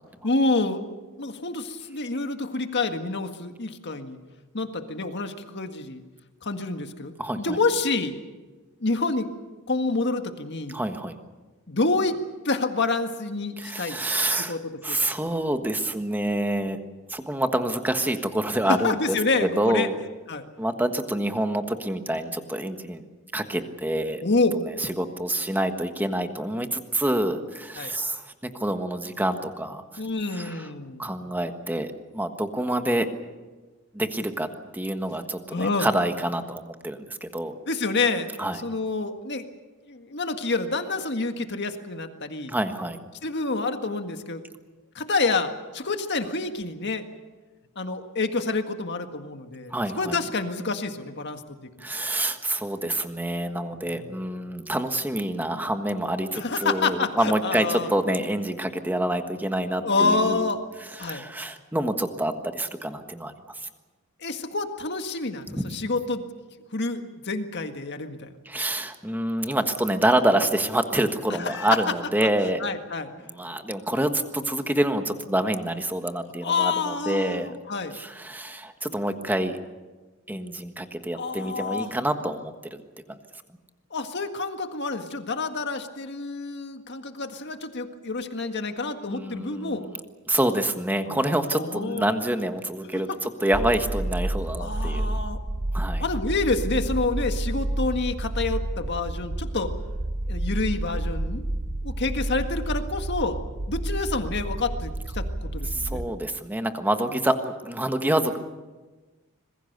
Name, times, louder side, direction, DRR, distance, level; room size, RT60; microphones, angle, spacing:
voice 1, 0.2-0.8 1.2-4.2 4.5-6.0 6.4-8.2 8.8-9.3 9.7-10.8 11.7-12.2 12.5-14.0 14.3-15.0 18.7-19.9 20.3-20.4 24.2-24.5 27.8-27.9 30.0-31.1 35.5-35.9 37.7-38.3 38.6-39.4 39.9-42.5 43.2-44.4 45.0-47.0 47.8-51.4 51.8-51.9 53.7-54.1 56.3-57.9 59.8-60.6 61.0-61.3 64.2-66.2 66.7-68.3 71.4-71.7 72.6-73.1 76.4-78.0 81.1-81.9 83.9-89.8 91.1-92.0 92.9-93.0 94.6-95.4 96.0-99.7 100.3-101.4 101.8-103.4 103.7-106.0, left 3 dB, 50° left, 6 dB, 1.8 m, -28 dB
voice 2, 7.2-7.6 10.7-11.1 13.6-14.6 14.8-16.8 17.1-20.0 20.6-23.0 23.3-24.2 24.7-29.8 30.3-30.7 31.0-33.1 33.9-34.5 34.7-37.5 38.4-38.6 42.5-43.0 49.7-50.2 51.8-60.5 60.9-63.3 63.6-63.7 65.5-65.7 68.4-72.6 73.3-77.5 77.9-79.6 80.3-82.8 83.1-83.2 89.1-89.9 90.3-95.1 95.7-96.0 105.7-108.4, right 1 dB, 10° right, 7 dB, 1.4 m, -27 dB
sound 1, 93.5-106.1, right 1 dB, 35° right, 0.7 m, -30 dB
26.5 x 21.0 x 6.7 m, 1.3 s
head